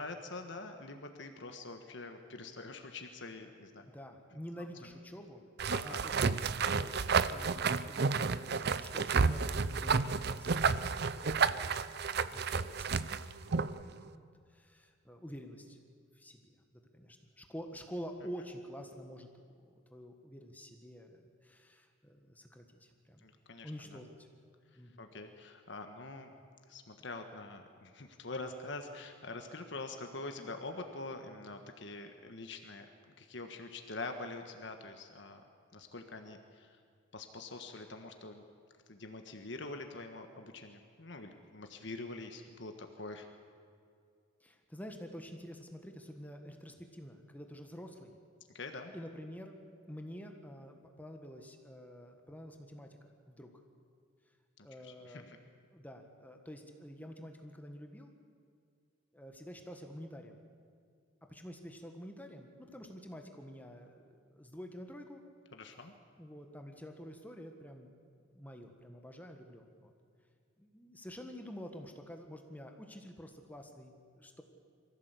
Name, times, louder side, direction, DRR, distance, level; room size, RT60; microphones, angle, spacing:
voice 1, 0.0-3.9 5.7-6.1 12.5-12.7 23.2-24.0 25.0-26.3 26.7-32.9 33.2-35.4 35.7-36.8 37.1-38.4 38.9-43.3 48.5-48.9 54.6-55.4 65.5-65.9, left 3 dB, 60° left, 5 dB, 1.4 m, -45 dB
voice 2, 3.9-5.5 5.8-12.9 13.5-15.8 16.1-16.5 16.9-23.3 23.6-24.3 24.8-25.0 44.4-48.1 48.9-49.6 49.9-53.0 53.3-53.5 54.6-55.3 55.7-58.1 59.1-60.4 61.3-65.2 66.2-67.9 68.3-69.9 70.6-74.4, equal, 10° left, 4 dB, 1.5 m, -49 dB
sound 1, 5.6-13.8, right 5 dB, 55° right, 0.6 m, -31 dB
24.0 x 15.5 x 8.2 m, 2.3 s
head